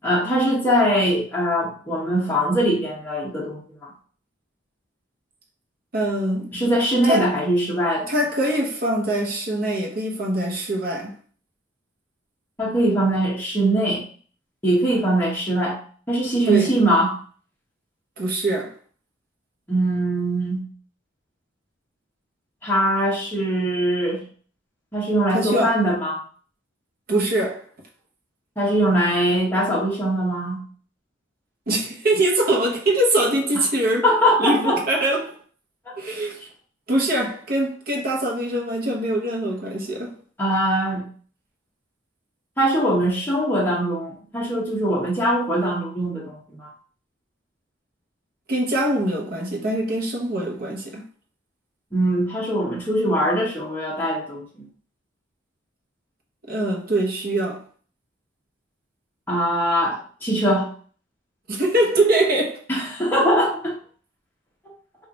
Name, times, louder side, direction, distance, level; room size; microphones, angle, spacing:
voice 1, 0.0-3.9 6.5-8.1 12.6-14.0 14.6-15.8 16.1-17.2 19.7-20.6 22.6-24.2 24.9-26.2 28.6-30.6 34.0-34.8 35.9-36.0 40.4-41.0 42.6-46.7 51.9-54.4 59.3-60.7 62.7-63.8, right 1 dB, 10° left, 0.9 m, -22 dB
voice 2, 5.9-6.5 7.0-7.3 8.1-11.1 16.5-16.7 18.2-18.7 25.3-25.8 27.1-27.6 31.7-34.1 34.4-35.4 36.0-36.4 36.9-40.1 48.5-51.0 56.5-57.6 61.5-62.6, right 1 dB, 50° right, 0.9 m, -23 dB
3.1 x 2.5 x 3.9 m
head